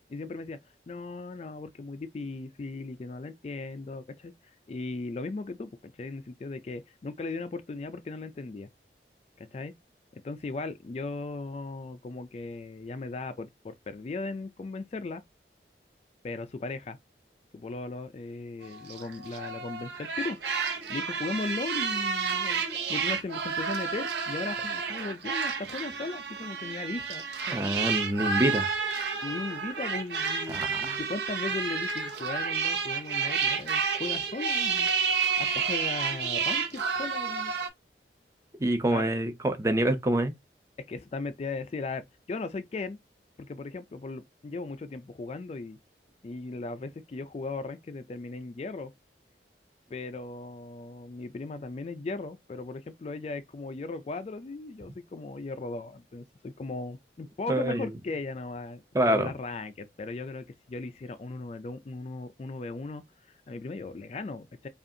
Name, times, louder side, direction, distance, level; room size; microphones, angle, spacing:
voice 1, 0.1-0.6 0.9-8.7 9.4-9.7 10.1-15.2 16.2-17.0 17.5-20.4 20.9-27.2 29.2-37.5 38.9-39.1 40.9-43.0 43.4-45.8 46.2-48.9 49.9-58.8 59.1-64.7, left 3 dB, 35° left, 0.3 m, -37 dB
sound 1, 18.6-37.7, right 6 dB, 75° right, 0.9 m, -30 dB
voice 2, 27.5-28.7 30.5-31.0 38.6-40.3 57.5-57.9 58.9-59.3, right 1 dB, 15° right, 0.6 m, -26 dB
5.0 x 2.4 x 2.7 m
head